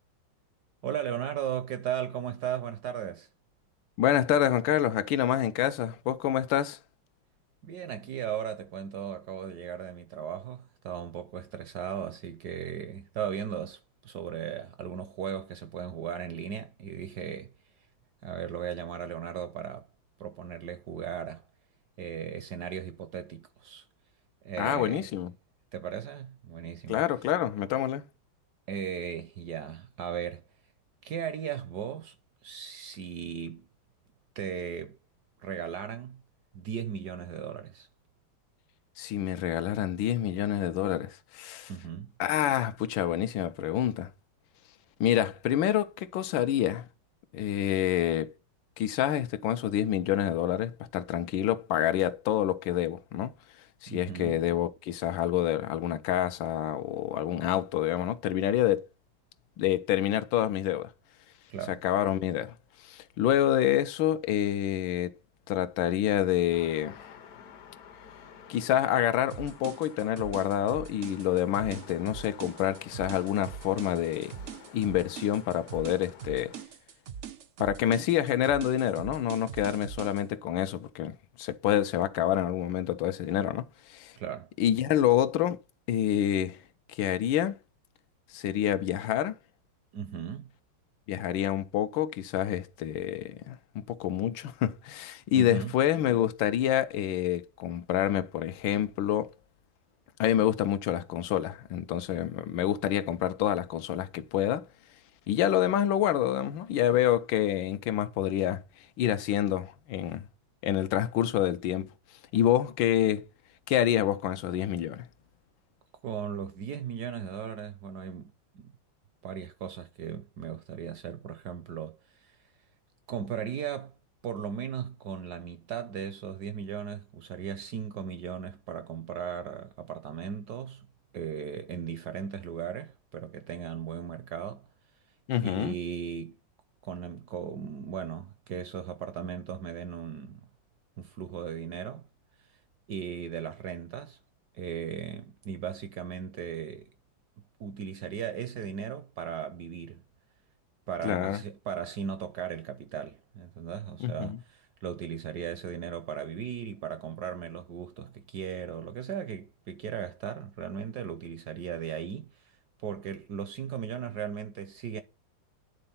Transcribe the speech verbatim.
Hola Leonardo, ¿qué tal? ¿Cómo estás? Buenas tardes. Buenas tardes, Juan Carlos. Aquí nomás en casa. ¿Vos cómo estás? Bien, aquí ahora te cuento, acabo de llegar de mi trabajo, estaba un poco estresado, así que estaba viendo s- sobre algunos juegos que se pueden jugar en línea y dije, a ver, lo voy a llamar a Leonardo para proponerle jugar eh, escenarios hipotéticos. Ah, Eh, buenísimo. ¿Te parece? Buenísimo. Claro, claro, metámosle. Eh, ya, a ver, ¿qué harías vos si te regalaran diez millones de dólares? Si me regalaran diez millones de dólares. Ujú. Ah, pucha, buenísima pregunta. Mira, primero, ¿qué cosa haría? Eh, quizás este, con esos diez millones de dólares, para estar tranquilo, pagaría todo lo que debo, ¿no? Si es Ujú. que debo quizás algo de alguna casa o algún auto, digamos, ¿no? Terminaría de, de terminar todas mis deudas. Se Claro. acabaron mis deudas. Luego de eso, eh, trataría de quizás agarrar un poco y tenerlo guardado y lo demás, este, no sé, comprar quizás alguna forma de inversión para poder, este, para que me siga generando dinero, ¿no? No, no quedarme solamente con eso, porque se puede, se va a acabar en algún momento todo ese dinero, ¿no? Claro. Y ya lo otro eh, que haría sería viajar. Ujú. Viajaría un poco, quizás este, un poco mucho. Y Ujú. después me gustaría eh, comprarme, por ejemplo, a mí me gustan mucho las consolas, entonces me gustaría comprar todas las consolas que pueda. Y ya lo demás lo guardo, digamos, ¿no? Ya veo que, en qué más podría ir haciendo en, en el transcurso del tiempo. ¿Y vos qué, qué harías vos con esos diez millones? Con los diez millones de dólares, bueno, hay varias cosas que me gustaría hacer. Por ejemplo, compraría por lo menos con la mitad de esos diez millones, usaría cinco millones para comprar apartamentos eh, en diferentes lugares, pero que tengan buen mercado. Ujú. Y con, con, bueno, que esos apartamentos me den un, un flujo de dinero y de las rentas. Eh, y básicamente utilizaría ese dinero para vivir, para Claro. así, para así no tocar el capital, ¿entendés? O sea, Ujú. lo utilizaría ese dinero para vivir y para comprarme los gustos que quiero, lo que sea que, que quiera gastar, realmente lo utilizaría de ahí, porque los cinco millones realmente siguen.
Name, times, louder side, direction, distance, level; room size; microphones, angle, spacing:
voice 1, 0.8-3.3 7.6-17.5 18.2-19.9 20.2-21.4 22.0-23.9 24.4-25.1 25.7-27.0 28.7-30.4 31.0-32.1 32.4-33.7 34.4-35.0 35.4-36.2 36.5-37.9 41.7-42.1 53.9-54.4 61.5-61.8 84.2-84.5 89.9-90.5 95.3-95.7 116.0-118.7 119.2-122.3 123.1-123.9 124.2-130.9 131.1-134.6 135.4-136.4 136.8-140.5 141.0-142.0 142.9-144.2 144.5-146.9 147.6-150.0 150.9-162.4 162.8-165.0, right 8 dB, 70° right, 1.0 m, -37 dB
voice 2, 4.0-6.8 24.6-25.3 26.9-28.0 39.0-41.7 42.2-44.1 45.0-46.9 47.3-48.3 48.8-53.3 53.8-58.9 59.6-60.9 61.7-62.5 62.8-65.1 65.5-67.2 68.5-74.3 74.7-76.5 77.6-84.1 84.6-85.6 85.9-86.6 86.9-87.6 88.3-89.3 91.1-99.3 100.2-104.7 105.3-108.6 109.0-110.3 110.6-111.9 112.3-113.3 113.7-115.1 135.3-135.8 151.0-151.4 154.0-154.4, left 11 dB, 80° left, 1.4 m, -27 dB
sound 1, 66.5-76.6, left 7 dB, 60° left, 1.1 m, -51 dB
sound 2, 69.3-80.2, right 8 dB, 90° right, 0.6 m, -42 dB
9.9 x 3.9 x 5.6 m
omnidirectional pair, 2.2 m